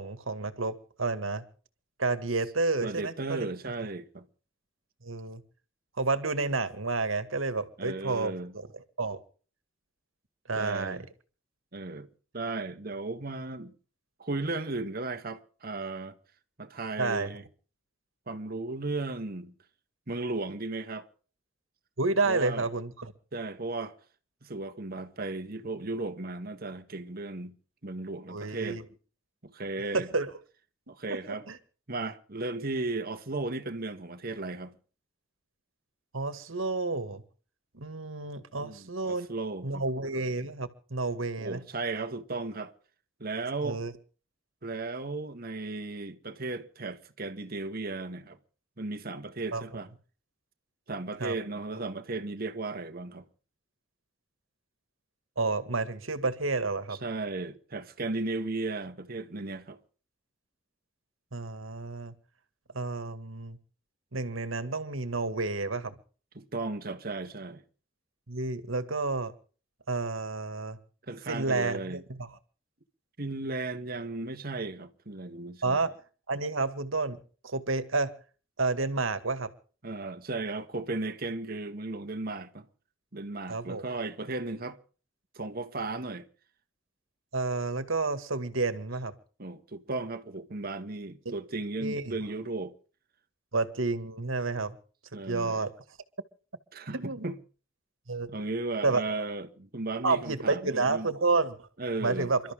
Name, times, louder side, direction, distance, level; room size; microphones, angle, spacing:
voice 1, 0.0-1.4 2.0-3.5 5.0-5.4 6.0-9.2 10.5-11.0 17.0-17.3 22.0-23.1 28.3-28.8 29.9-30.3 31.1-31.2 31.5-31.6 36.1-37.2 37.7-39.3 39.6-41.6 43.6-43.9 49.5-49.6 51.2-51.4 55.4-57.0 61.3-62.1 62.7-63.6 64.1-66.0 68.3-69.3 69.9-70.8 71.3-72.3 75.6-75.9 76.3-78.1 78.6-79.5 83.5-83.8 87.3-89.1 91.3-91.4 91.8-92.1 93.5-94.8 95.3-95.7 96.9-97.2 98.1-98.3 98.8-99.0 100.0-101.7 102.0-102.4, right 3 dB, 90° right, 2.0 m, -30 dB
voice 2, 2.8-4.2 7.8-8.5 10.5-11.0 11.7-12.1 12.3-13.7 14.2-16.2 16.6-17.4 18.3-19.5 20.1-21.1 22.2-22.7 23.3-24.0 24.4-27.5 27.8-28.8 29.4-30.1 30.9-31.4 31.9-34.7 38.6-39.8 41.4-42.7 43.2-43.8 44.6-48.4 48.8-49.9 50.9-53.2 56.9-59.8 66.3-67.6 71.1-72.0 73.2-75.8 79.8-82.6 83.1-84.8 85.3-86.3 89.4-92.7 95.1-95.6 96.7-97.4 98.3-101.1 101.8-102.3, right 2 dB, 50° right, 1.8 m, -35 dB
29.0 x 13.0 x 3.6 m
head